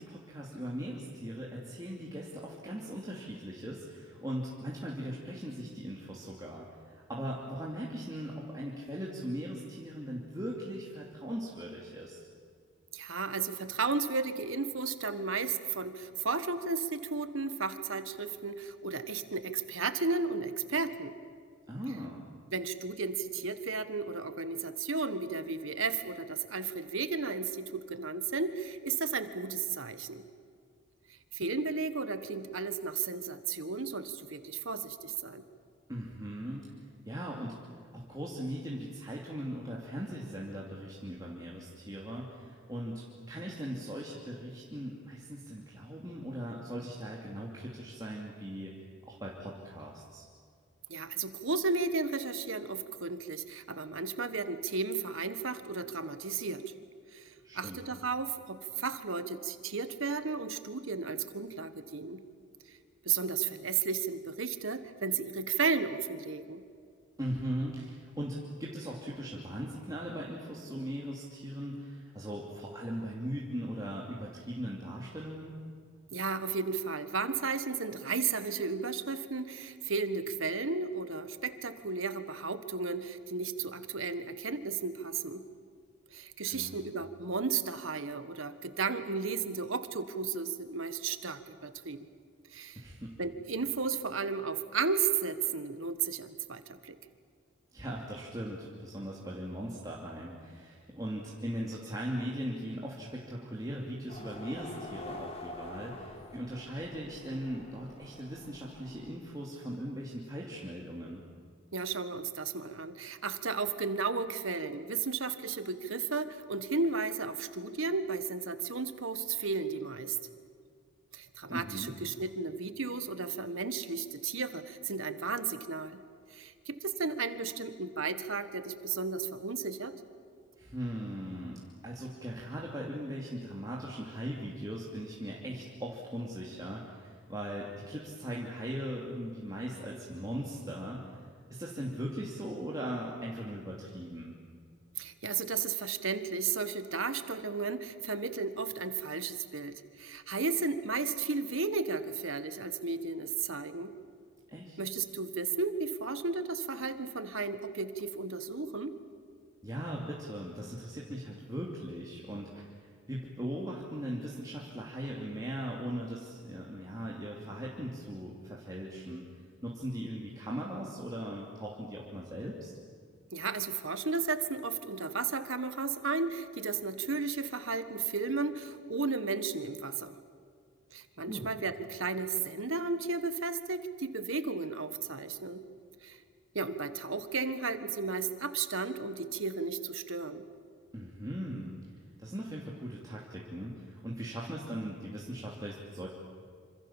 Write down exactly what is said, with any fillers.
Podcasts über Meerestiere erzählen die Gäste oft ganz Unterschiedliches und manchmal widersprechen sich die Infos sogar. Aber woran merke ich denn, ob eine Quelle zu Meerestieren denn wirklich vertrauenswürdig ist? Ja, also vertrauenswürdige Infos stammen meist von Forschungsinstituten, Fachzeitschriften oder echten Expertinnen und Experten. Ah, Wenn Studien zitiert werden oder Organisationen wie der W W F oder das Alfred Wegener Institut genannt sind, ist das ein gutes Zeichen. Fehlen Belege oder klingt alles nach Sensation, solltest du wirklich vorsichtig sein. mhm. Ja, und auch große Medien wie Zeitungen oder Fernsehsender berichten über Meerestiere. Und kann ich denn solche Berichten meistens denn glauben oder sollte ich da genau kritisch sein wie auch bei Podcasts? Ja, also große Medien recherchieren oft gründlich, aber manchmal werden Themen vereinfacht oder dramatisiert. Achte Stimmt. darauf, ob Fachleute zitiert werden und Studien als Grundlage dienen. Besonders verlässlich sind Berichte, wenn sie ihre Quellen offenlegen. Mhm. Und gibt es auch typische Warnsignale bei Infos zu Meerestieren? Also vor allem bei Mythen oder übertriebenen Darstellungen? Ja, auf jeden Fall. Warnzeichen sind reißerische Überschriften, fehlende Quellen oder spektakuläre Behauptungen, die nicht zu aktuellen Erkenntnissen passen. Geschichten über Monsterhaie oder gedankenlesende Oktopusse sind meist stark übertrieben. Wenn Infos vor allem auf Angst setzen, lohnt sich ein zweiter Blick. Ja, das stimmt, besonders bei den Monsterhaien. Und in den sozialen Medien gehen oft spektakuläre Videos über Meerestiere auch viral. Wie unterscheide ich denn dort echte wissenschaftliche Infos von irgendwelchen Falschmeldungen? Ja, schauen wir uns das mal an. Achte auf genaue Quellen, wissenschaftliche Begriffe und Hinweise auf Studien. Bei Sensationsposts fehlen die meist. Dramatische Mhm. geschnittene Videos oder vermenschlichte Tiere sind ein Warnsignal. Gibt es denn einen bestimmten Beitrag, der dich besonders verunsichert? Hm, also gerade bei irgendwelchen dramatischen Hai-Videos bin ich mir echt oft unsicher, weil die Clips zeigen Haie irgendwie meist als Monster. Ist das denn wirklich so oder einfach nur übertrieben? Ja, also das ist verständlich. Solche Darstellungen vermitteln oft ein falsches Bild. Haie sind meist viel weniger gefährlich, als Medien es zeigen. Echt? Möchtest du wissen, wie Forschende das Verhalten von Haien objektiv untersuchen? Ja, bitte, das interessiert mich halt wirklich. Und wie beobachten denn Wissenschaftler Haie im Meer, ohne das, ja, ja, ihr Verhalten zu verfälschen? Nutzen die irgendwie Kameras oder tauchen die auch mal selbst? Ja, also Forschende setzen oft Unterwasserkameras ein, die das natürliche Verhalten filmen, ohne Menschen im Wasser. Manchmal Hm. werden kleine Sender am Tier befestigt, die Bewegungen aufzeichnen. Ja, und bei Tauchgängen halten sie meist Abstand, um die Tiere nicht zu stören. Mhm. Das sind auf jeden Fall gute Taktiken. Und wie schaffen es dann die Wissenschaftler, solche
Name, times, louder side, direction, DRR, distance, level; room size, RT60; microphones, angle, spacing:
voice 1, 0.0-12.2 21.7-22.2 35.9-36.7 37.1-37.6 37.9-48.7 49.0-50.3 57.4-57.8 67.2-75.6 86.4-86.8 92.7-93.1 97.7-111.2 121.5-122.0 130.6-144.4 154.5-154.8 159.6-169.3 169.6-172.7 181.3-181.5 190.9-191.7 192.2-196.1, equal, 20° right, -4 dB, 2.6 m, -39 dB
voice 2, 12.9-21.1 22.5-30.2 31.3-35.4 50.9-56.6 57.1-62.2 63.0-66.6 76.1-85.4 86.1-92.1 92.5-92.8 93.2-97.0 111.7-120.2 121.1-126.0 126.3-130.0 145.0-153.9 154.8-158.9 173.3-180.1 180.9-185.6 186.0-186.2 186.5-190.4, right 4 dB, 90° right, 11 dB, 1.6 m, -34 dB
sound 1, 104.1-109.1, left 1 dB, 30° left, 2.1 m, -46 dB
27.0 x 26.5 x 7.3 m, 2.1 s
head